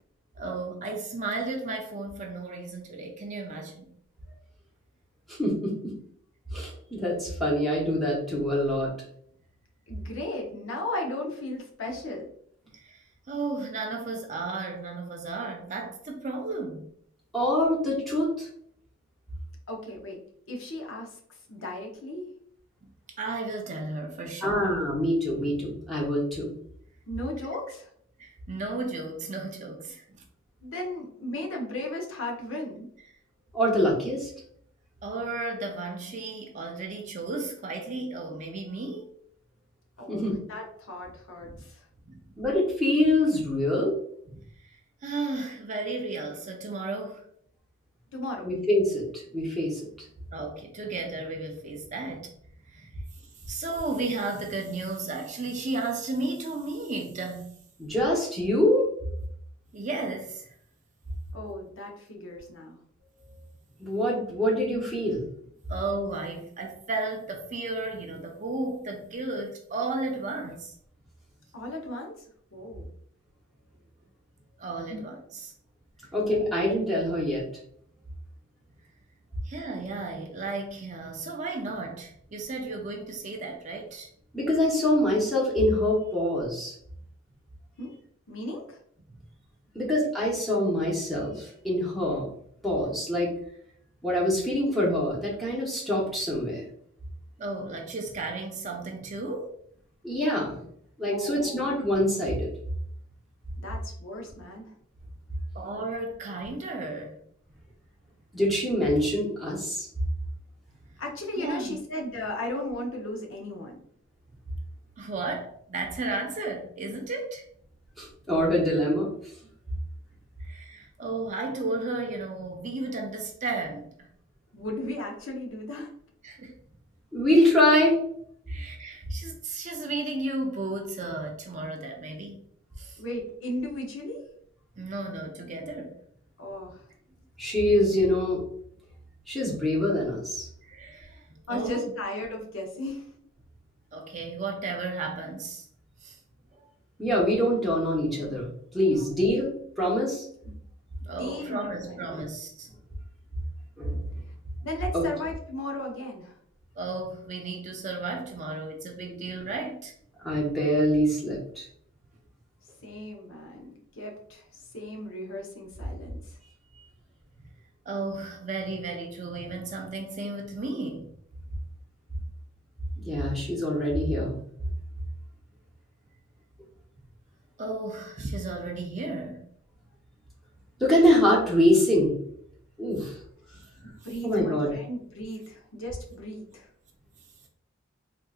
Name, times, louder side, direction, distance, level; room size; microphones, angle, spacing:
voice 1, 0.4-3.9 12.7-16.9 23.2-24.8 28.2-30.2 35.0-39.1 41.4-41.5 42.1-42.2 44.3-44.4 44.7-47.2 50.3-52.3 52.7-52.9 53.5-57.5 59.7-60.5 65.7-70.7 74.6-75.5 79.4-84.1 89.1-89.2 97.4-99.5 105.5-107.1 111.4-111.8 115.0-117.4 120.4-124.1 126.2-126.5 128.5-132.4 132.8-133.0 134.8-135.9 140.6-141.8 143.9-145.7 146.0-146.2 151.1-152.7 156.8-159.9 167.9-171.1 177.6-179.4 183.5-183.9, right 3 dB, 35° right, 0.4 m, -34 dB
voice 2, 5.3-5.9 6.5-8.9 17.3-18.5 24.4-26.5 33.5-34.3 40.1-40.3 42.4-43.9 48.4-49.9 57.8-58.8 63.8-65.2 76.1-77.4 84.3-86.7 89.7-92.3 92.6-93.3 94.0-96.6 100.0-100.6 101.0-102.5 108.3-109.9 118.0-119.1 127.1-128.0 137.4-138.4 139.3-140.5 147.0-149.5 149.8-150.2 153.8-154.0 154.9-155.0 160.2-161.7 173.0-174.3 180.8-182.1 182.8-183.2 184.2-184.8, left 1 dB, ahead, 0.9 m, -25 dB
voice 3, 9.9-12.3 19.7-20.2 20.5-21.2 21.5-22.3 27.1-27.9 30.6-32.9 40.0-40.2 40.5-41.8 48.1-48.5 61.3-62.8 71.5-72.2 72.5-72.8 87.8-87.9 88.3-88.8 101.0-101.7 103.6-104.7 111.0-113.8 124.5-125.9 133.0-134.2 136.4-136.8 141.5-143.1 150.4-150.6 151.0-152.0 154.6-156.3 162.8-166.4 183.5-183.6 183.8-186.7, left 1 dB, 70° left, 0.7 m, -36 dB
3.6 x 2.5 x 2.3 m
head